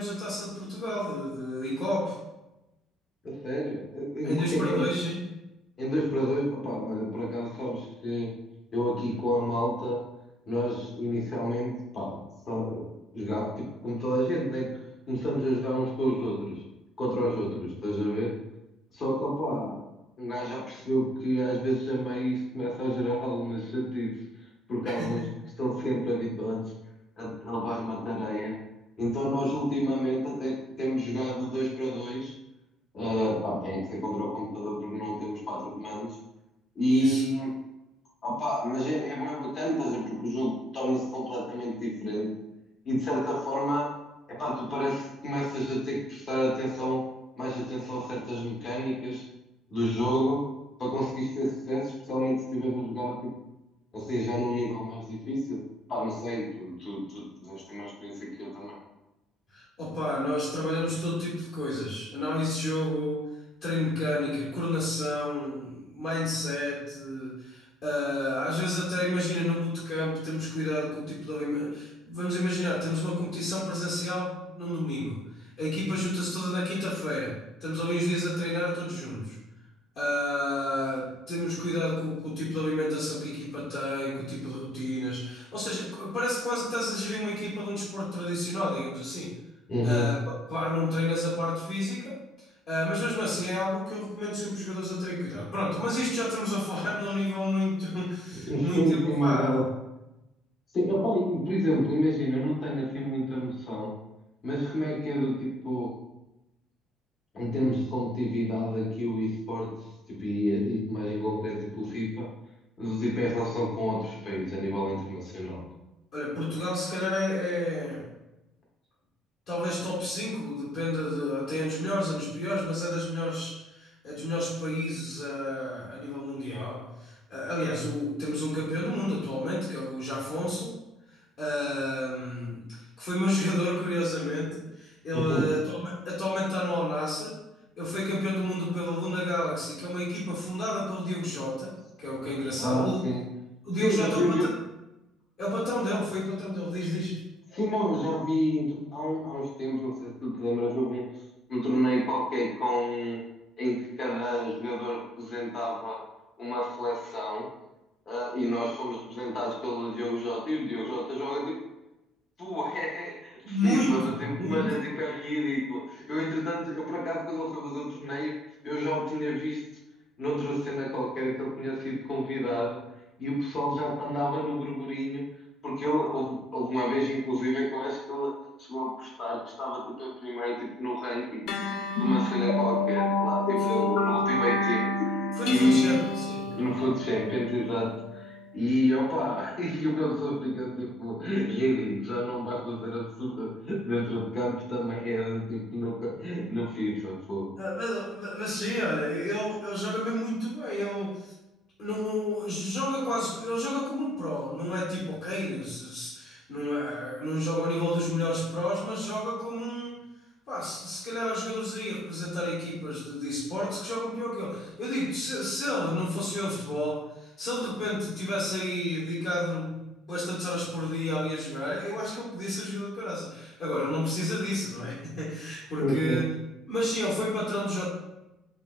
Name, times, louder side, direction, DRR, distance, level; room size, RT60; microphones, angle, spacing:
voice 1, 0.0-2.2 4.2-5.3 24.8-25.2 36.9-37.2 59.5-63.2 63.6-79.4 79.9-89.3 89.8-92.2 92.7-99.7 116.1-118.0 119.5-130.7 131.4-137.4 137.8-141.7 142.0-143.1 143.6-144.5 145.4-147.2 163.4-164.9 183.6-184.2 185.3-186.4 197.6-201.3 201.8-210.0 210.5-226.3 226.7-227.8, left 1 dB, 50° left, -9 dB, 1.3 m, -31 dB
voice 2, 3.2-4.9 5.8-8.3 8.7-10.0 10.5-12.2 12.5-14.7 15.1-16.6 17.0-18.3 18.9-19.8 20.2-24.1 24.7-25.3 25.6-26.6 27.2-28.5 29.0-32.3 32.9-36.1 36.7-37.5 38.2-42.3 42.8-43.9 44.3-47.0 47.4-49.3 49.7-50.4 50.8-53.3 53.9-55.6 55.9-58.8 89.7-90.1 98.3-99.6 100.7-103.9 104.4-105.9 107.3-109.7 110.1-112.3 112.8-115.6 135.1-135.5 142.6-143.2 143.8-144.5 147.5-151.0 151.5-153.2 153.6-156.0 156.4-157.4 158.1-161.5 162.4-168.3 168.6-169.6 170.2-172.8 173.2-175.2 175.6-178.3 178.6-186.0 186.5-197.5 225.8-226.2, equal, 30° left, -3 dB, 1.0 m, -30 dB
sound 1, 181.5-188.3, left 3 dB, 75° left, 0.3 m, -29 dB
5.0 x 3.3 x 2.3 m, 0.95 s
cardioid pair, 175°, 0 cm